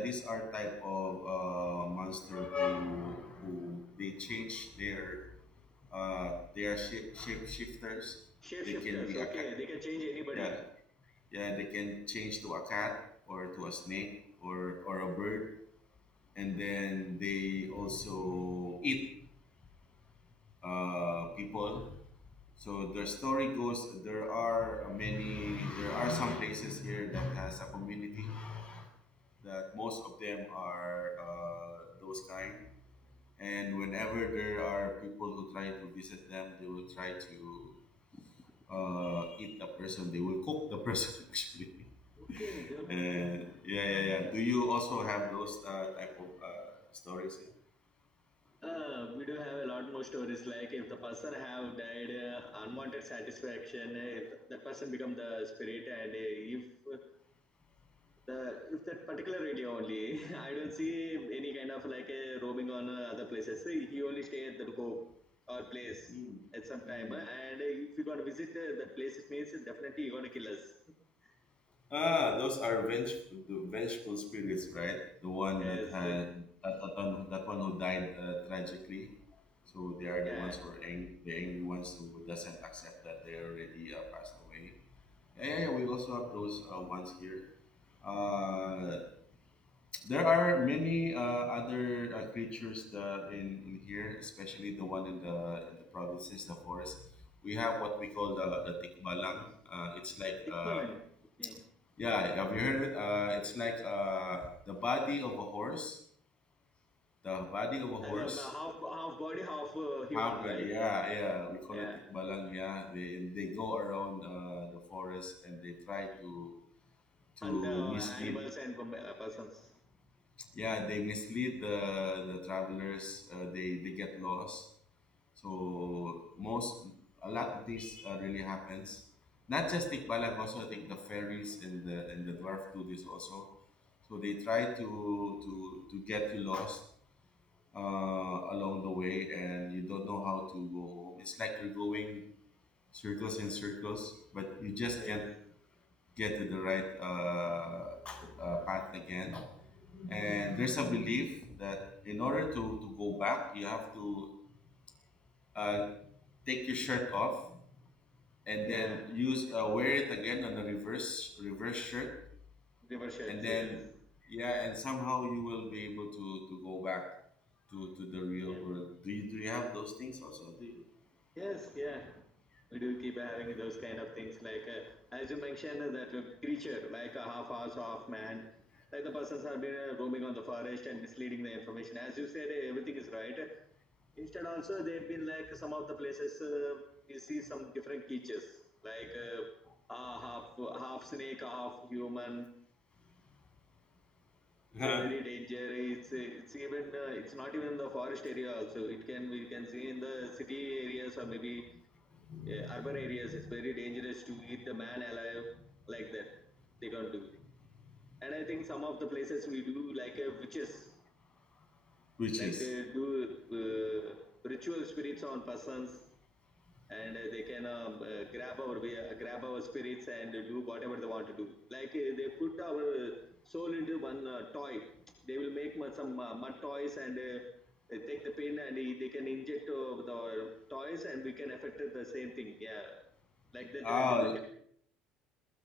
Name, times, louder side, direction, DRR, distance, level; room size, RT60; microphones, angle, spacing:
voice 1, 0.0-5.2 5.9-8.2 8.6-9.5 10.3-10.6 11.3-13.0 13.3-14.1 14.4-15.5 16.3-19.1 20.6-21.9 22.6-28.9 29.4-32.6 33.4-37.7 38.7-41.7 42.3-46.7 47.0-47.5 66.1-66.4 66.9-67.2 71.9-76.3 76.6-79.1 79.7-84.7 85.4-87.4 88.0-89.0 89.9-97.0 97.4-100.8 102.0-106.0 107.2-108.5 110.1-116.5 117.4-118.4 120.5-124.7 125.4-126.9 127.2-129.0 129.5-133.4 134.1-136.8 137.7-142.2 142.9-145.2 146.2-149.5 149.9-154.3 155.5-155.9 156.5-157.6 158.5-162.1 163.3-163.8 164.3-167.1 167.7-170.8 194.7-195.1 202.1-203.4 212.2-212.7 233.8-234.4, left 3 dB, 35° left, 4 dB, 7.9 m, -37 dB
voice 2, 8.4-10.6 16.5-16.6 38.1-38.5 42.2-43.5 44.1-44.3 48.6-57.0 58.3-65.0 65.5-66.1 66.5-70.7 71.2-71.3 75.6-76.2 80.2-80.6 100.6-101.0 101.4-101.6 108.0-110.7 111.7-112.0 117.4-119.8 145.0-145.3 158.6-159.0 162.8-163.8 168.5-168.7 171.4-172.2 172.7-178.6 178.9-183.5 184.2-186.8 187.1-189.5 189.9-192.5 194.8-201.6 202.5-205.5 205.9-206.3 206.8-207.3 208.2-210.9 212.4-216.0 216.9-223.2 223.5-224.8 225.2-227.5 227.9-233.0 233.5-234.4, left 1 dB, 10° left, 3 dB, 3.6 m, -41 dB
22.5 x 22.0 x 5.6 m, 0.64 s
hypercardioid pair, 65°, 4 cm